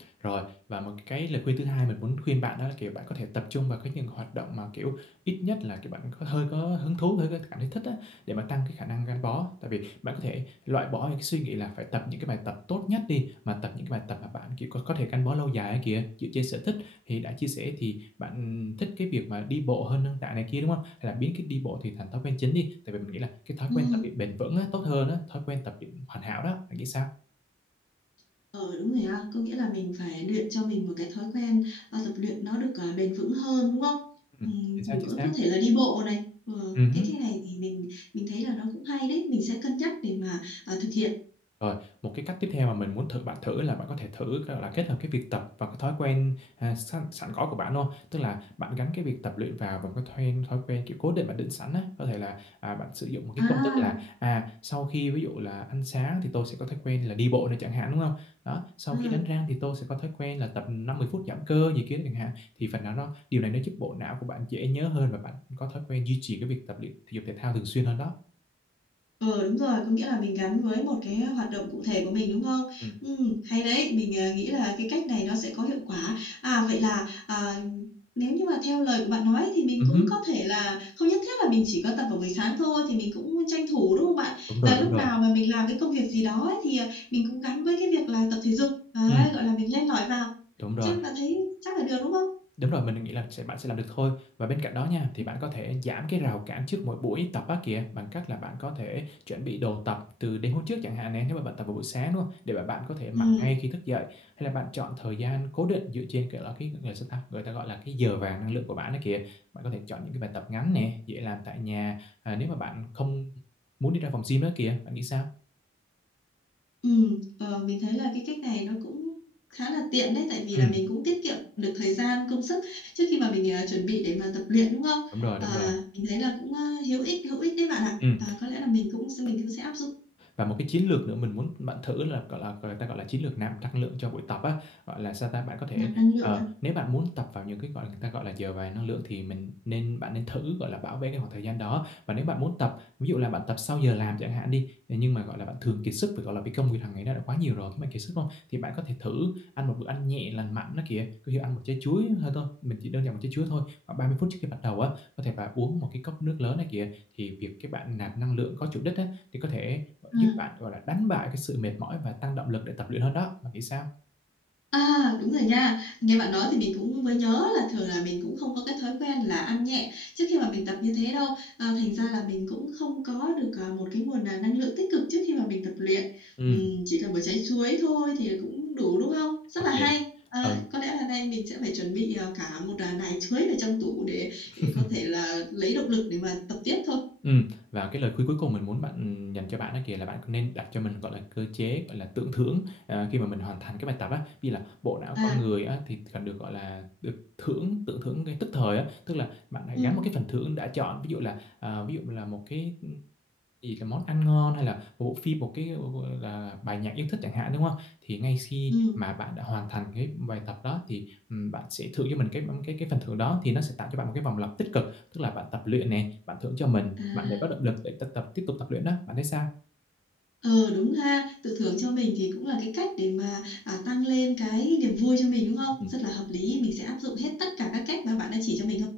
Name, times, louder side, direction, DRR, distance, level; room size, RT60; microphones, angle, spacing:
voice 1, 0.2-27.1 34.4-34.5 34.8-35.3 36.7-37.1 41.6-68.1 72.8-72.9 79.8-80.1 84.5-85.1 89.1-89.3 90.6-91.0 92.6-113.3 113.8-115.3 120.5-120.7 125.1-125.7 128.0-128.2 130.4-135.9 136.2-154.3 154.6-156.9 157.2-159.8 160.2-163.9 176.4-176.7 179.8-179.9 180.4-180.6 184.5-184.9 187.2-203.0 203.6-219.5 225.8-225.9, left 2 dB, 30° left, 7 dB, 0.3 m, -30 dB
voice 2, 23.7-24.1 28.5-34.0 34.4-36.8 37.1-41.1 53.4-53.9 58.9-59.2 69.2-77.9 78.2-90.3 90.8-92.3 95.2-95.3 103.1-103.5 116.8-119.2 119.5-128.0 128.2-129.9 135.7-136.4 160.1-160.4 164.7-180.1 180.3-187.0 195.2-195.4 199.7-200.0 208.7-209.0 217.0-217.5 220.4-228.9, left 2 dB, 70° left, -1 dB, 0.7 m, -27 dB
2.7 x 2.1 x 3.8 m, 0.41 s
head